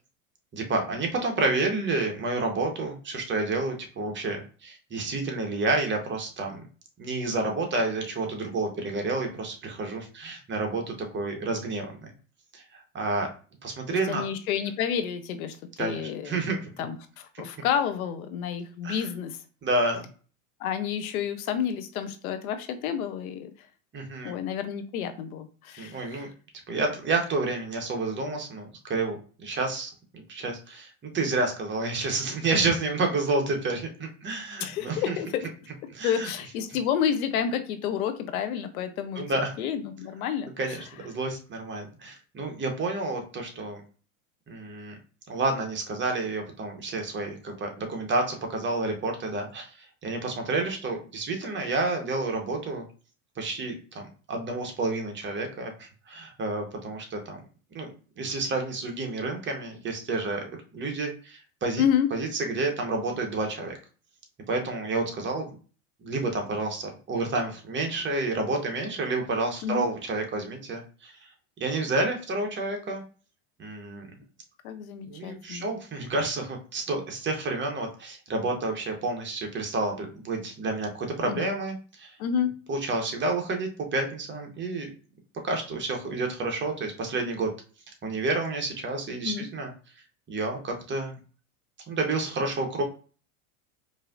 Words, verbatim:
Типа, они потом проверили мою работу, все, что я делаю, типа, вообще, действительно ли я, или я просто там не из-за работы, а из-за чего-то другого перегорел и просто прихожу на работу такой разгневанный. А, То есть Посмотрели на... они еще и не поверили тебе, что Конечно. ты там в вкалывал на их бизнес, Да. а они еще и усомнились в том, что это вообще ты был, и Мгм. ой, наверное, неприятно было. Ой, ну, типа, я, т- я в то время не особо задумался, ну, скорее, вот сейчас, сейчас, ну, ты зря сказал, я сейчас, я сейчас немного зол теперь. Ну, Э, Из всего мы извлекаем какие-то уроки, правильно? Поэтому ну it's да, окей, ну, ну, нормально. конечно, да, злость нормально. Ну, я понял вот то, что, м, ладно, они сказали, я потом все свои, как бы, документацию показал, репорты, да, и они посмотрели, что действительно я делаю работу почти там одного с половиной человека. Э, потому что там, ну, если сравнить с другими рынками, есть те же р- люди, пози- Мгм. позиции, где там работает два человека. И поэтому я вот сказал, либо там, пожалуйста, овертаймов меньше и работы меньше, либо, пожалуйста, Мгм. второго человека возьмите. И они взяли второго человека. М, Как И замечательно. все, мне кажется, вот с, то- с тех времен вот работа вообще полностью перестала б- быть для меня какой-то Мгм. проблемой. Мгм. Получалось всегда выходить по пятницам, и пока что все идет хорошо. То есть последний год универа у меня сейчас, и Мгм. действительно я как-то, ну, добился хорошего круга.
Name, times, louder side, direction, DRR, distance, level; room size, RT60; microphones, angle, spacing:
voice 1, 0.5-6.6 7.0-12.1 12.5-13.3 13.6-14.2 15.8-16.7 18.8-19.0 19.6-20.1 23.9-24.3 25.8-26.3 26.7-29.9 30.3-35.1 35.9-36.3 39.2-39.6 40.6-43.8 44.5-44.9 45.3-52.9 53.4-54.0 54.3-57.4 57.7-57.9 58.2-60.4 60.7-61.8 62.1-63.8 64.5-65.5 66.0-71.1 71.6-73.0 73.6-74.1 75.1-82.1 82.7-84.9 85.4-87.5 88.0-89.7 90.3-91.2 91.9-92.8, right 2 dB, 25° right, 2 dB, 1.0 m, -29 dB
voice 2, 13.9-16.4 16.8-19.4 20.6-23.5 24.2-26.3 34.6-35.3 36.0-39.3 39.6-40.8 61.8-62.1 69.6-69.9 74.6-75.7 81.2-81.5 82.2-82.5 89.2-89.5, left 8 dB, 75° left, 9 dB, 0.7 m, -30 dB
4.7 x 2.7 x 2.5 m, 0.38 s
hypercardioid pair, 100°, 43 cm